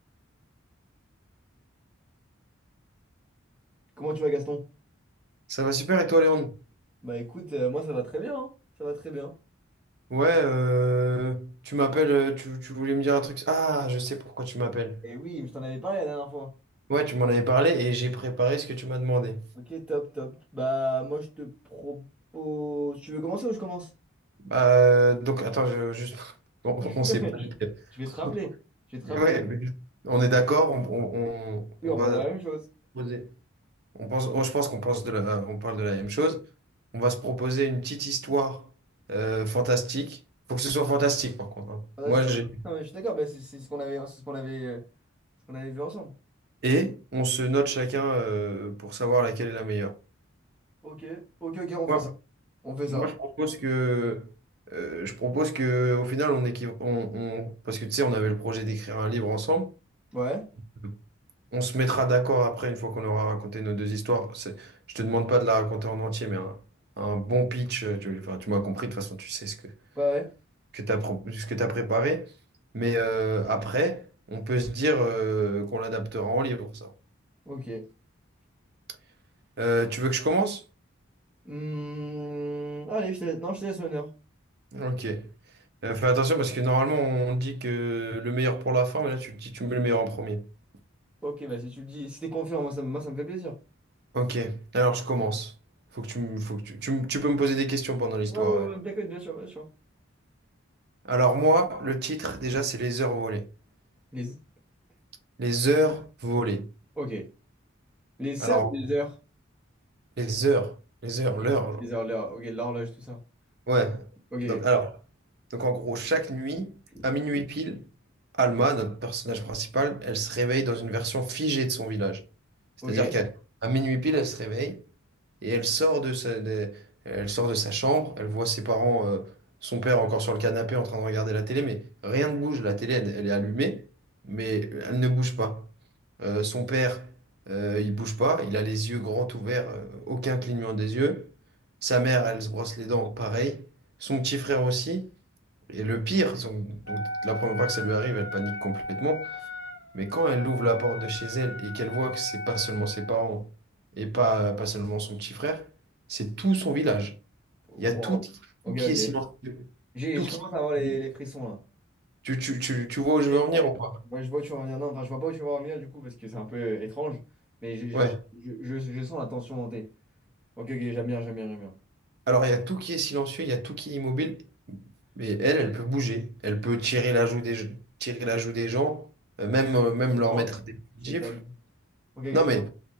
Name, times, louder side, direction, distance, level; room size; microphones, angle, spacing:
voice 1, 4.0-4.6 7.0-8.5 8.8-9.3 15.0-16.5 19.7-22.1 22.3-23.9 26.8-27.5 28.0-28.5 28.9-29.4 31.8-32.6 42.0-42.2 42.6-44.8 45.5-46.1 50.8-52.1 52.6-53.1 60.1-60.4 69.9-70.3 77.5-77.8 81.4-84.1 91.2-93.5 98.3-99.7 104.1-104.4 107.0-107.3 108.2-109.2 111.4-111.5 111.8-113.2 114.3-114.6 116.9-117.0 122.8-123.1 157.7-158.2 158.6-159.1 159.9-161.6 163.3-163.6 164.1-167.2 167.6-168.1 168.4-169.9 170.6-171.7 180.3-180.5 181.1-181.4 182.2-182.5, right 1 dB, 5° right, 1.0 m, -32 dB
voice 2, 5.5-6.5 10.1-15.0 16.9-19.4 24.4-26.3 26.6-27.2 29.0-29.7 30.0-32.2 33.0-33.3 34.0-36.4 36.9-38.7 39.1-40.2 40.5-42.5 46.6-49.9 51.9-52.0 52.9-54.3 54.7-59.7 60.8-60.9 61.5-66.6 67.0-69.5 70.7-72.3 72.7-76.9 79.6-80.6 84.7-85.3 85.8-90.4 94.1-95.5 95.9-98.7 101.1-103.4 105.4-106.7 108.4-108.7 110.2-110.7 111.0-111.8 113.7-114.0 114.5-114.9 115.5-116.7 117.0-117.8 118.4-122.2 122.9-123.2 123.6-124.8 125.4-129.3 129.6-133.8 134.2-135.6 136.2-137.1 137.5-141.3 141.8-143.6 144.0-145.1 145.7-149.3 149.9-153.5 154.0-155.7 156.1-157.1 157.8-158.2 158.7-159.6 160.2-160.4 160.8-160.9 162.2-163.9 167.9-168.2 172.3-174.4 174.7-174.8 175.2-177.8 178.0-179.1 179.4-180.6 181.0-181.3 182.3-182.7, right 2 dB, 50° right, 0.6 m, -26 dB
Wind instrument woodwind instrument, 146.9-153.3, left 2 dB, 60° left, 1.1 m, -36 dB
2.7 x 2.5 x 4.2 m
head